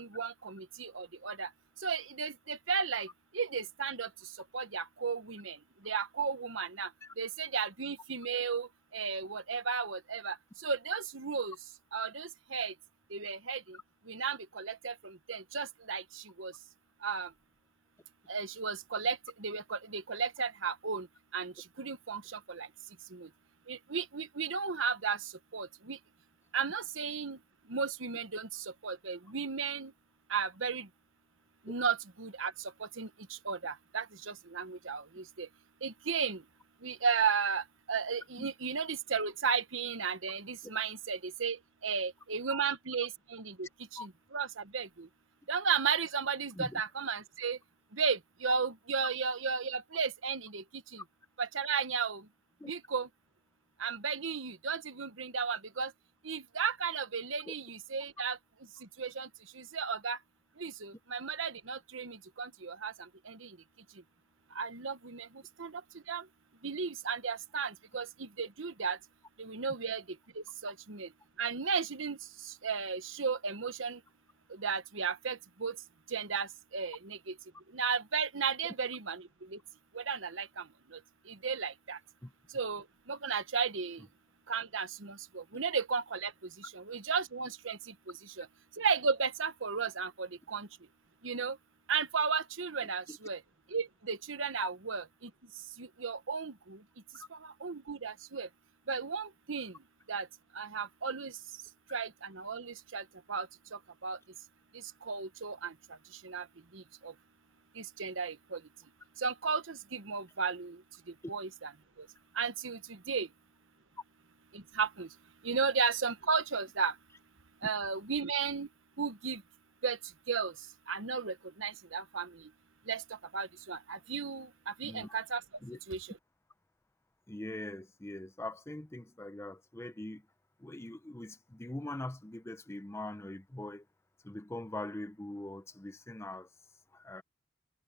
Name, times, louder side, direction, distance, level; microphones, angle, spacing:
voice 1, 0.0-1.5 1.8-11.6 11.9-12.7 13.1-13.8 14.0-16.5 17.0-17.3 18.3-21.1 21.3-22.7 23.1-23.3 23.7-26.0 26.5-27.4 27.7-29.9 30.3-30.9 31.6-35.5 35.8-36.4 36.8-45.1 45.5-47.6 47.9-51.0 51.4-52.3 52.6-53.1 53.8-55.9 56.2-58.4 58.8-60.2 60.6-63.6 63.9-64.0 64.5-66.3 66.6-69.0 69.4-71.1 71.4-74.0 74.5-75.8 76.1-77.3 77.7-79.6 79.9-82.0 82.5-84.1 84.5-88.5 88.7-90.7 91.2-91.6 91.9-93.4 93.7-95.3 95.8-96.8 97.3-98.5 98.9-100.3 100.5-101.4 101.9-104.2 104.7-106.5 106.7-107.1 107.7-108.6 109.2-111.7 112.0-112.1 112.3-113.3 114.5-115.2 115.4-117.0 117.6-118.7 119.0-119.4 119.8-122.5 122.8-125.4 125.9-126.2, right 5 dB, 85° right, 1.2 m, -35 dB
voice 2, 124.8-125.1 125.6-125.8 127.3-130.2 130.6-133.8 134.2-136.5 136.9-137.2, left 1 dB, 15° left, 0.6 m, -42 dB
head